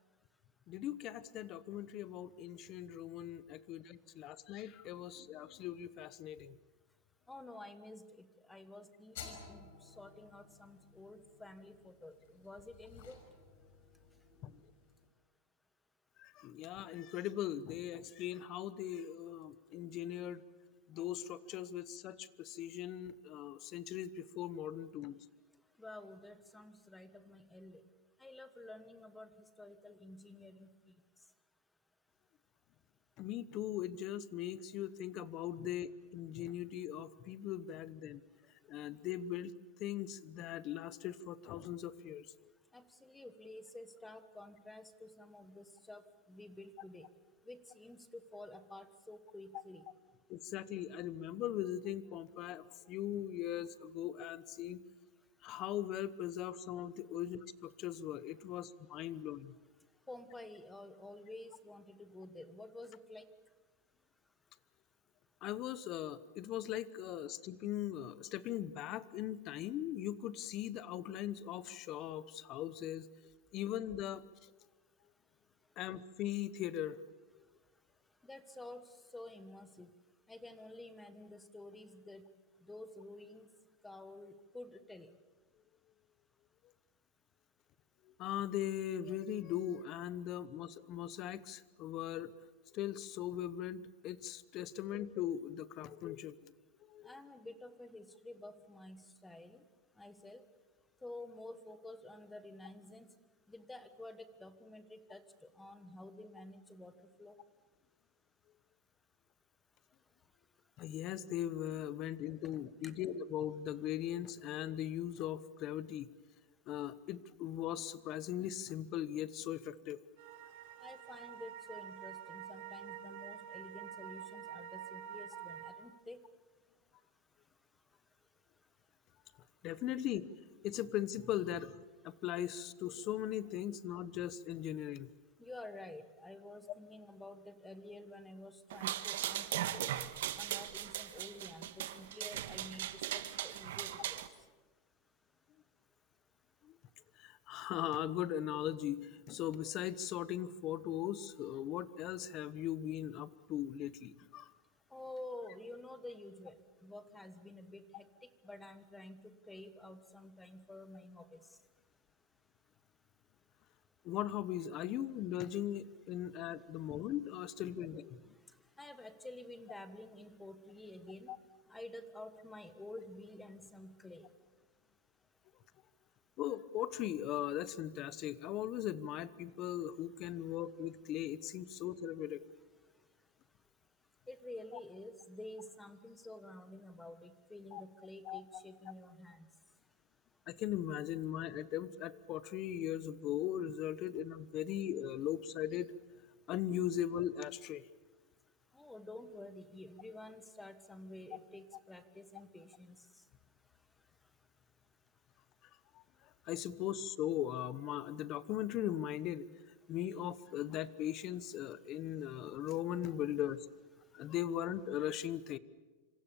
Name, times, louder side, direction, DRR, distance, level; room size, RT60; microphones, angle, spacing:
voice 1, 0.7-6.6 14.4-14.5 16.2-20.4 20.9-25.2 33.2-38.2 38.7-39.5 39.8-42.3 50.3-54.8 55.4-59.5 65.4-73.1 73.5-74.2 75.8-77.0 88.2-92.3 92.7-96.4 96.9-97.1 110.8-116.1 116.7-120.0 129.6-130.3 130.6-131.8 132.0-135.1 146.7-146.8 147.2-154.5 164.0-168.2 171.3-171.4 176.4-182.4 187.7-187.8 188.3-188.4 190.5-195.9 196.5-197.8 206.5-209.5 209.9-213.7 214.1-215.6, left 11 dB, 35° left, 16 dB, 1.0 m, -39 dB
voice 2, 7.3-9.7 10.0-13.2 25.8-27.8 28.2-29.3 29.6-30.7 42.7-46.0 46.3-47.0 47.5-49.8 60.1-63.2 78.2-78.8 79.1-79.9 80.3-82.2 82.7-83.5 83.8-85.1 97.0-99.6 100.0-100.4 101.0-103.1 103.5-105.2 105.6-106.9 107.2-107.3 112.8-112.9 120.8-126.2 135.4-139.9 140.4-144.2 154.9-156.6 156.8-158.0 158.4-161.4 167.7-167.8 168.8-171.3 171.7-174.3 184.3-189.5 198.7-202.9, left 1 dB, 5° left, 11 dB, 1.3 m, -51 dB
sound 1, 9.1-15.1, left 6 dB, 70° left, 5.6 m, -55 dB
sound 2, 120.2-125.7, right 10 dB, 55° right, 4.2 m, -48 dB
sound 3, 138.7-144.3, right 12 dB, 85° right, 1.6 m, -39 dB
26.5 x 26.0 x 7.1 m, 1.3 s
supercardioid pair, 165°, 0 cm